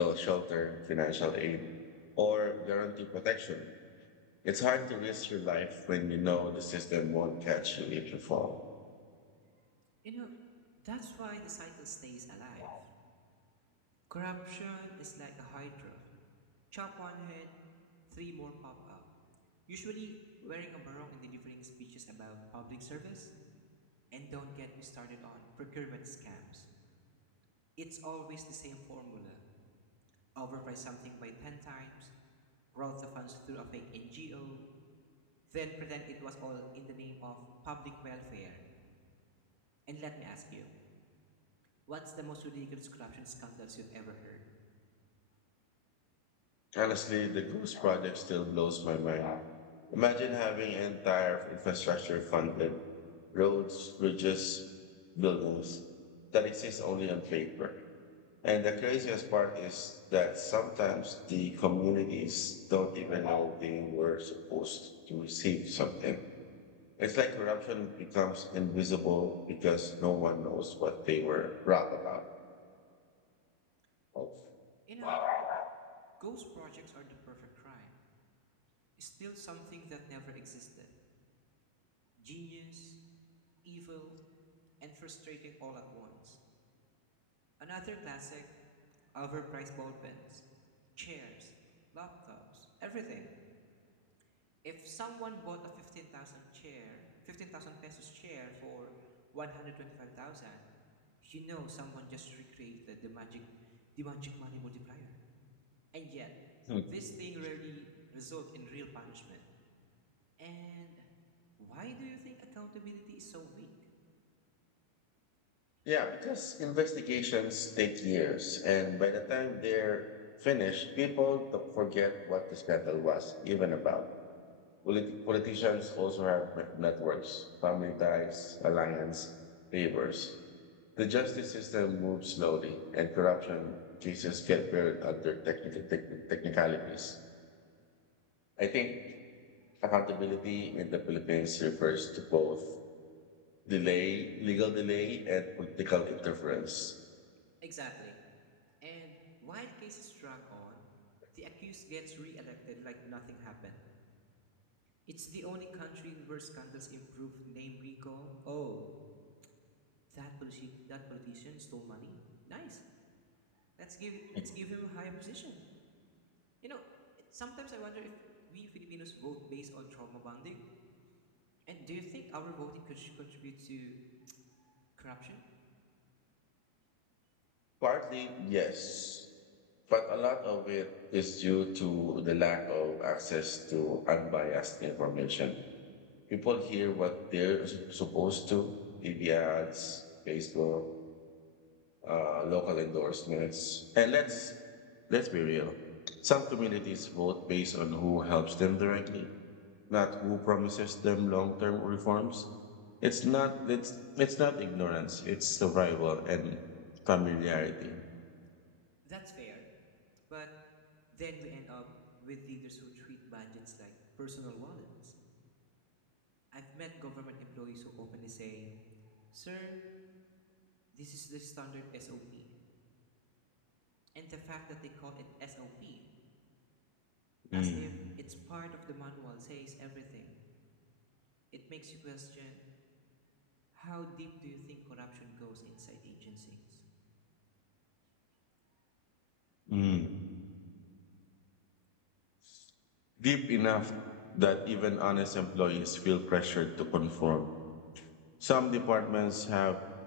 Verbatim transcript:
So shelter, financial aid, or guarantee protection. It's hard to risk your life when you know the system won't catch you if you fall. You know, that's why the cycle stays alive. Corruption is like a hydra. Chop one head, three more pop up. Usually wearing a barong and delivering speeches about public service. And don't get me started on procurement scams. It's always the same formula. Overprice something by ten times, route the funds through a fake N G O, then pretend it was all in the name of public welfare. And let me ask you, what's the most ridiculous corruption scandals you've ever heard? Honestly, the Goose project still blows my mind. Imagine having an entire infrastructure funded, roads, bridges, buildings that exist only on paper. And the craziest part is that sometimes the communities don't even know they were supposed to receive something. It's like corruption becomes invisible because no one knows what they were robbed about. You know, ghost projects are the perfect crime. Still something that never existed. Genius, evil, and frustrating all at once. Another classic, overpriced ball pens, chairs, laptops, everything. If someone bought a fifteen thousand chair, fifteen thousand pesos chair for one hundred twenty-five thousand, you know someone just recreated the magic, the magic money multiplier. And yet, Hmm. this thing rarely results in real punishment. And why do you think accountability is so weak? Yeah, because investigations take years, and by the time they're finished, people t- forget what the scandal was even about. Polit- politicians also have net- networks, family ties, alliance, favors. The justice system moves slowly, and corruption cases get buried under technical tech- technicalities. I think accountability in the Philippines refers to both delay, legal delay, and political interference. Exactly. And while cases drag on, the accused gets re-elected like nothing happened. It's the only country where scandals improve name recall. Oh, that politi- that politician stole money. Nice. Let's give let's give him a higher position. You know, sometimes I wonder if we Filipinos vote based on trauma bonding. And do you think our voting could contribute to corruption? Partly, yes, but a lot of it is due to the lack of access to unbiased information. People hear what they're s- supposed to, T V ads, Facebook, uh, local endorsements, and let's let's be real. Some communities vote based on who helps them directly, not who promises them long-term reforms. It's not it's it's not ignorance, it's survival and familiarity. That's fair. But then we end up with leaders who treat budgets like personal wallets. I've met government employees who openly say, Sir, this is the standard S O P. And the fact that they call it S O P, as if Mm. it's part of the manual, says everything. It makes you question, how deep do you think corruption goes inside agencies? Mm. Deep enough that even honest employees feel pressured to conform. Some departments have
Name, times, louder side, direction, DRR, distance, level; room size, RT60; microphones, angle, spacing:
voice 1, 0.0-1.7 2.2-3.7 4.4-8.6 12.6-12.8 46.7-49.4 49.9-52.8 53.3-54.6 55.2-55.8 56.3-57.7 58.4-66.2 67.0-72.3 74.2-74.4 75.0-75.7 106.7-106.9 115.9-120.1 120.4-124.1 124.8-129.3 129.7-130.4 131.0-137.2 138.6-139.0 139.8-142.6 143.7-146.9 177.8-179.3 179.9-185.6 186.3-188.7 189.0-190.9 192.0-194.5 195.1-195.7 196.2-199.3 199.9-202.5 203.0-203.9 204.2-206.6 207.1-208.0 227.5-227.9 239.7-240.1 243.2-243.9 244.3-247.5 248.4-249.8, left 9 dB, 70° left, 8 dB, 2.7 m, -32 dB
voice 2, 10.8-12.9 14.1-16.1 16.7-17.5 18.1-19.1 19.7-23.3 24.1-26.7 27.8-29.4 30.4-32.1 32.7-34.7 35.5-38.6 39.9-40.7 41.9-44.4 74.9-75.2 76.2-78.0 79.0-80.9 82.2-83.0 83.6-84.2 84.8-86.4 87.6-88.4 89.1-90.4 91.0-91.5 91.9-93.3 94.6-99.1 99.3-100.7 101.2-103.4 104.0-105.1 105.9-106.3 106.9-109.4 110.4-111.1 111.6-113.7 122.4-122.6 147.6-148.2 148.8-150.9 151.3-153.8 155.1-158.9 160.1-162.2 162.5-162.8 163.8-165.6 166.6-166.8 167.3-168.1 168.5-170.6 171.7-173.9 174.6-175.4 209.0-209.7 210.3-210.5 211.1-211.9 212.2-215.1 216.5-218.7 219.3-219.8 220.9-222.4 224.1-226.1 227.5-230.4 231.7-232.6 233.7-236.8, right 3 dB, 25° right, 3 dB, 1.7 m, -47 dB
30.0 x 22.5 x 8.0 m, 2.3 s
omnidirectional pair, 4.4 m